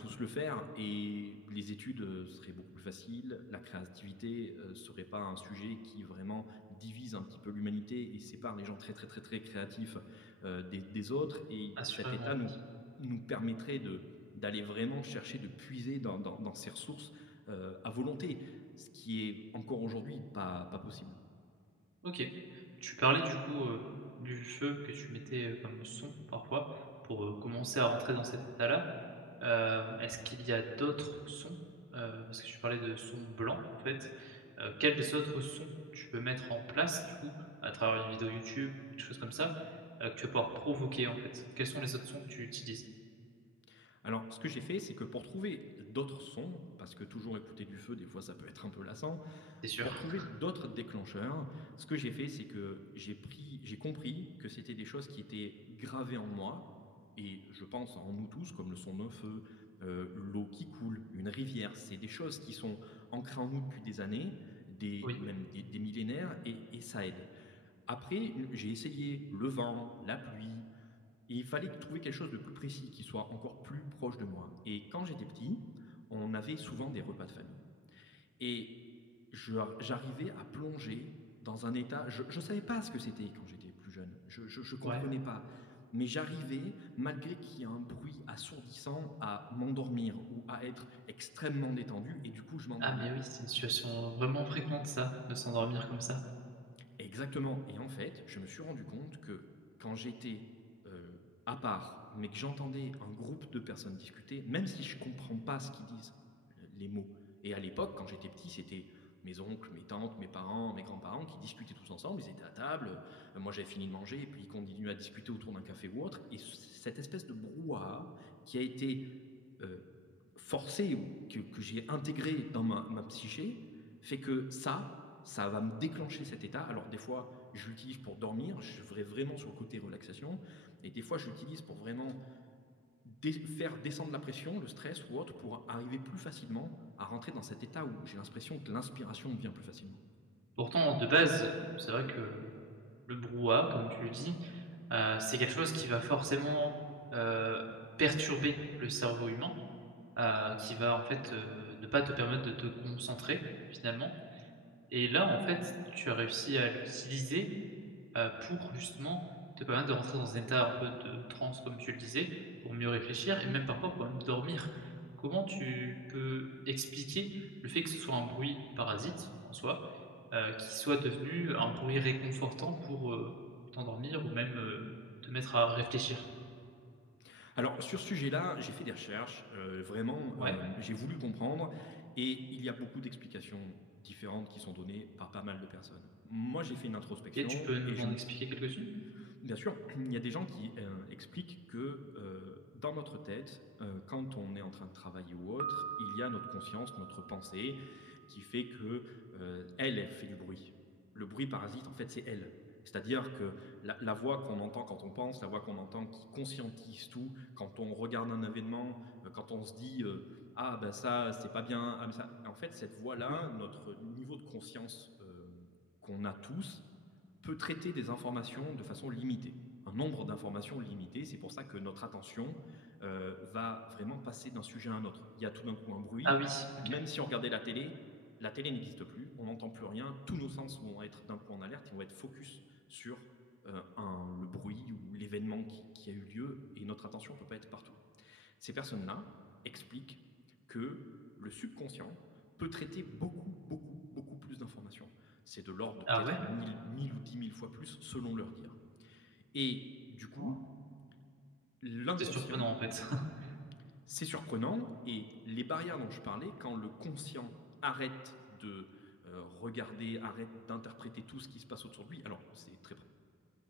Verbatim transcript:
tous le faire et les études seraient beaucoup plus faciles, la créativité ne serait pas un sujet qui vraiment divise un petit peu l'humanité et sépare les gens très très très très créatifs euh, des, des autres, et cet état nous, Assurément. nous permettrait de, d'aller vraiment chercher, de puiser dans, dans, dans ces ressources euh, à volonté, ce qui est encore aujourd'hui pas, pas possible. OK. Tu parlais du coup, heu, du feu que tu mettais, heu, comme son parfois pour, heu, commencer à rentrer dans cet état-là. Heu, est-ce qu'il y a d'autres sons? Heu, parce que tu parlais de sons blancs en fait. Heu, quels autres sons tu peux mettre en place du coup, à travers une vidéo YouTube ou quelque chose comme ça, heu, que tu vas pouvoir provoquer en fait? Quels sont les autres sons que tu utilises? Alors, ce que j'ai fait, c'est que pour trouver d'autres sons, parce que toujours écouter du feu, des fois, ça peut être un peu lassant. C'est sûr. Pour trouver d'autres déclencheurs, ce que j'ai fait, c'est que j'ai pris, j'ai compris que c'était des choses qui étaient gravées en moi, et je pense en nous tous, comme le son d'un feu, euh, l'eau qui coule, une rivière. C'est des choses qui sont ancrées en nous depuis des années, des, Oui. même des, des millénaires, et, et ça aide. Après, j'ai essayé le vent, la pluie, et il fallait trouver quelque chose de plus précis, qui soit encore plus proche de moi. Et quand j'étais petit, on avait souvent des repas de famille. Et je- j'arrivais à plonger dans un état, je ne savais pas ce que c'était quand j'étais plus jeune, je ne Ouais. comprenais pas. Mais j'arrivais, malgré qu'il y ait un bruit assourdissant, à m'endormir ou à être extrêmement détendu, et du coup je Ah mais m'endormais. oui, c'est une situation vraiment fréquente ça, de s'endormir comme ça. Exactement. Et en fait, je me suis rendu compte que quand j'étais euh, à part, mais que j'entendais un groupe de personnes discuter, même si je ne comprends pas ce qu'ils disent, les mots. Et à l'époque, quand j'étais petit, c'était mes oncles, mes tantes, mes parents, mes grands-parents qui discutaient tous ensemble, ils étaient à table, euh, moi j'avais fini de manger, et puis ils continuaient à discuter autour d'un café ou autre. Et c- cette espèce de brouhaha qui a été euh, forcé ou que, que j'ai intégré dans ma, ma psyché fait que ça, ça va me déclencher cet état. Alors des fois, je l'utilise pour dormir, je vais vraiment sur le côté relaxation, et des fois, je l'utilise pour vraiment dé- faire descendre la pression, le stress ou autre, pour arriver plus facilement à rentrer dans cet état où j'ai l'impression que l'inspiration vient plus facilement. Pourtant, de base, c'est vrai que le brouhaha, comme tu le dis, heu, c'est quelque chose qui va forcément, heu, perturber le cerveau humain, heu, qui va en fait, heu, ne pas te permettre de te concentrer finalement. Et là, en fait, tu as réussi à l'utiliser, heu, pour justement te permettre de rentrer dans un état un peu de transe comme tu le disais, pour mieux réfléchir et même parfois pour même dormir. Comment tu peux expliquer le fait que ce soit un bruit parasite en soi, heu, qui soit devenu un bruit réconfortant pour, heu, t'endormir ou même, heu, te mettre à réfléchir? Alors, sur ce sujet-là, j'ai fait des recherches, heu, vraiment, Ouais, hem, j'ai voulu comprendre, et il y a beaucoup d'explications différentes qui sont données par pas mal de personnes. Moi, j'ai fait une OK, tu introspection peux et nous je en expliquer quelques-unes? Bien sûr, il y a des gens qui euh, expliquent que euh, dans notre tête, euh, quand on est en train de travailler ou autre, il y a notre conscience, notre pensée, qui fait que euh, elle, elle fait du bruit. Le bruit parasite, en fait, c'est elle. C'est-à-dire que la, la voix qu'on entend quand on pense, la voix qu'on entend qui conscientise tout, quand on regarde un événement, euh, quand on se dit euh, ah ben ça c'est pas bien, ah, ben ça. En fait, cette voix-là, notre niveau de conscience euh, qu'on a tous, peut traiter des informations de façon limitée, un nombre d'informations limité. C'est pour ça que notre attention euh, va vraiment passer d'un sujet à un autre. Il y a tout d'un coup un Ah bruit, oui, OK. même si on regardait la télé, la télé n'existe plus, on n'entend plus rien, tous nos sens vont être d'un coup en alerte et on va être focus sur euh, un- le bruit ou l'événement qui, qui a eu lieu, et notre attention ne peut pas être partout. Ces personnes-là expliquent que le subconscient peut traiter beaucoup, beaucoup, beaucoup plus d'informations. C'est de l'ordre de Ah ouais? peut-être mille, mille ou dix mille fois plus selon leur dire. Et du coup, C'est l'inconscient, surprenant en fait. c'est surprenant, et les barrières dont je parlais, quand le conscient arrête de euh, regarder, arrête d'interpréter tout ce qui se passe autour de lui, alors c'est très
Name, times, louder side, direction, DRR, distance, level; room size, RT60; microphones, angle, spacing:
voice 1, 0.0-12.5 13.0-14.0 14.3-21.1 43.7-56.6 57.2-64.3 64.7-67.6 67.9-70.6 71.3-75.6 76.1-77.6 77.9-78.7 79.3-81.1 81.4-93.1 97.0-99.4 99.8-100.4 100.8-101.2 101.5-106.1 106.6-107.1 107.4-108.8 109.2-119.0 119.6-119.8 120.4-123.6 124.0-124.9 125.2-127.3 127.5-132.2 133.0-136.7 137.0-140.0 177.2-183.8 184.0-188.2 189.2-200.7 201.1-202.5 202.9-209.0 209.2-210.2 210.5-215.7 216.0-216.8 217.4-219.5 219.8-226.3 226.8-227.9 228.4-232.6 232.9-233.2 233.6-239.2 239.7-240.0 240.7-241.0 241.4-242.2 242.6-245.1 245.5-246.1 246.4-248.7 249.0-249.8 250.1-250.6 251.8-252.6 254.1-257.5 257.8-258.9 259.2-263.0, left 2 dB, 60° left, 7 dB, 1.2 m, -41 dB
voice 2, 11.8-12.3 22.0-22.3 22.8-23.8 24.2-26.8 27.1-28.8 29.4-31.6 31.9-37.3 37.6-39.7 40.0-42.8 49.6-50.0 65.0-65.2 84.8-85.0 92.8-96.2 140.6-142.5 143.1-144.6 144.9-146.7 147.1-147.6 148.0-149.5 150.2-153.4 153.8-154.4 154.9-155.6 155.9-157.5 158.1-159.2 159.6-164.9 165.2-169.8 170.3-173.3 173.7-174.9 175.2-176.2 180.4-180.6 187.4-188.9 213.3-213.4 226.2-226.6 246.1-246.4 250.3-250.5 252.5-253.5, right 2 dB, 75° right, 2 dB, 2.2 m, -35 dB
Piano, 195.6-198.5, right 9 dB, 40° right, 0.5 m, -43 dB
29.0 x 23.5 x 3.9 m, 2.3 s
head